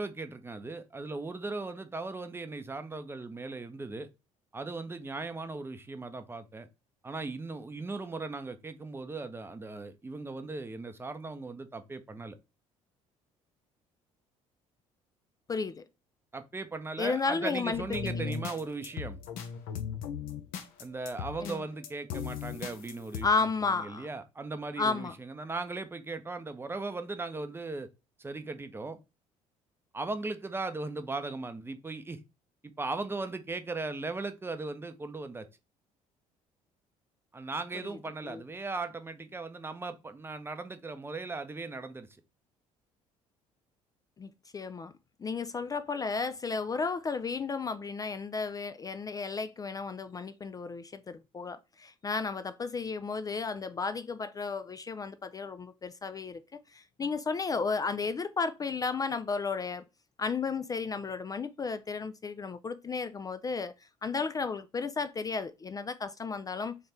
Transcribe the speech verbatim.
கேட்டிருக்கேன் அது. அதில ஒரு தடவ வந்து தவறு வந்து என்னை சார்ந்தவர்கள் மேல இருந்தது. அது வந்து நியாயமான ஒரு விஷயமா தான் பார்த்தேன். ஆனா இன்னும் இன்னொரு முறை நாங்க கேட்கும்போது, அத அந்த இவங்க வந்து என்ன சார்ந்தவங்க வந்து தப்பே பண்ணல. புரியுது. தப்பே பண்ணல. இருந்தாலும் அத நீங்க நீங்க மன்னிப்பு சொன்னீங்க தெரியுமா கேட்டீங்க. ஒரு விஷயம். அந்த அவங்க என்ன? வந்து கேட்க மாட்டாங்க அப்படின்னு ஒரு விஷயம் ஆமா, சொன்னீங்க இல்லையா? அந்த மாரி ஒரு ஆமா. விஷயங்க தான். நாங்களே போய் கேட்டோம். அந்த உறவ வந்து நாங்க வந்து சரி கட்டிட்டோம். அவங்களுக்கு தான் அது வந்து பாதகமா இருந்தது. இப்ப இ இப்ப அவங்க வந்து கேட்கிற லெவலுக்கு அது வந்து கொண்டு வந்தாச்சு. அ நாங்க எதுவும் புரியுது, பண்ணல. புரியுது. அதுவே ஆட்டோமேட்டிக்கா வந்து நம்ம ப ந நடந்துக்கிற முறையில அதுவே நடந்துருச்சு. நிச்சயமா. நீங்க சொல்றா போல சில உறவுகள் வேண்டும் அப்டின்னா, எந்த வே எந்த எல்லைக்கு வேணா வந்து மன்னிப்புன்ற ஒரு விஷயத்திற்கு போகலாம். நான் நம்ம தப்பு செய்யும்போது, அந்த பாதிக்கப்பட்ட விஷயம் வந்து பார்த்தீங்கன்னா, ரொம்ப பெருசாவே இருக்கு. நீங்க சொன்னீங்க, ஒ அந்த எதிர்பார்ப்பு இல்லாம நம்பளுடைய அன்பும் சரி, நம்மளோட மன்னிப்பு திறனும் சரி, நம்ம குடுத்துன்னே இருக்கும்போது, அந்த அளவுக்கு நம்மளுக்கு பெருசா தெரியாது. என்னதான் கஷ்டமா இருந்தாலும்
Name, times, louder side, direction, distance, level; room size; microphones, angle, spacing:
voice 1, 0.0-4.1 4.5-6.7 7.0-12.4 16.3-19.2 20.8-27.9 28.2-29.0 29.9-32.2 32.6-35.5 37.3-42.1, right 3 dB, 15° right, 0.7 m, -38 dB
voice 2, 15.5-15.8 17.0-18.3 21.4-21.6 23.2-24.1 24.8-25.1 38.2-38.4 44.2-44.9 45.2-59.8 60.2-63.7 64.0-66.8, left 4 dB, 20° left, 0.4 m, -33 dB
sound 1, 17.7-23.3, left 7 dB, 55° left, 0.8 m, -38 dB
3.3 x 3.3 x 4.2 m
figure-of-eight pair, 55°, 17 cm